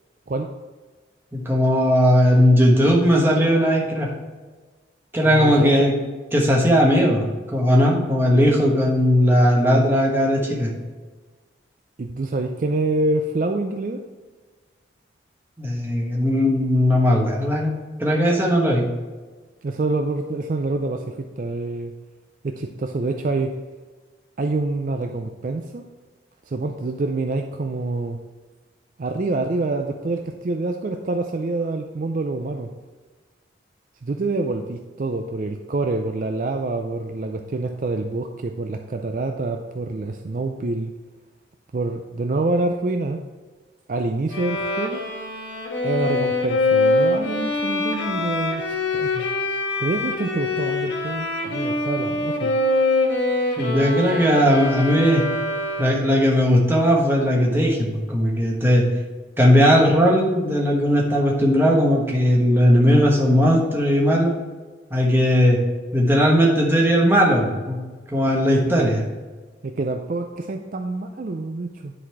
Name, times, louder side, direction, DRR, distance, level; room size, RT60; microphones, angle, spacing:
voice 1, 1.3-4.1 5.1-5.9 6.3-7.2 7.5-10.7 15.6-17.7 18.0-18.8 53.6-55.2 55.8-58.8 59.4-64.3 64.9-65.6 65.9-67.8 68.1-69.0, equal, 10° right, -2 dB, 1.2 m, -18 dB
voice 2, 5.2-5.9 12.0-14.0 19.6-21.9 22.4-23.5 24.4-25.8 26.5-28.2 29.0-32.7 34.0-40.9 41.7-43.2 43.9-45.0 45.8-49.3 49.8-52.6 68.8-68.9 69.6-71.9, right 2 dB, 45° right, 4 dB, 0.4 m, -26 dB
Bowed string instrument, 44.3-56.2, left 2 dB, 75° left, 1.3 m, -24 dB
10.0 x 4.2 x 4.6 m, 1.4 s
head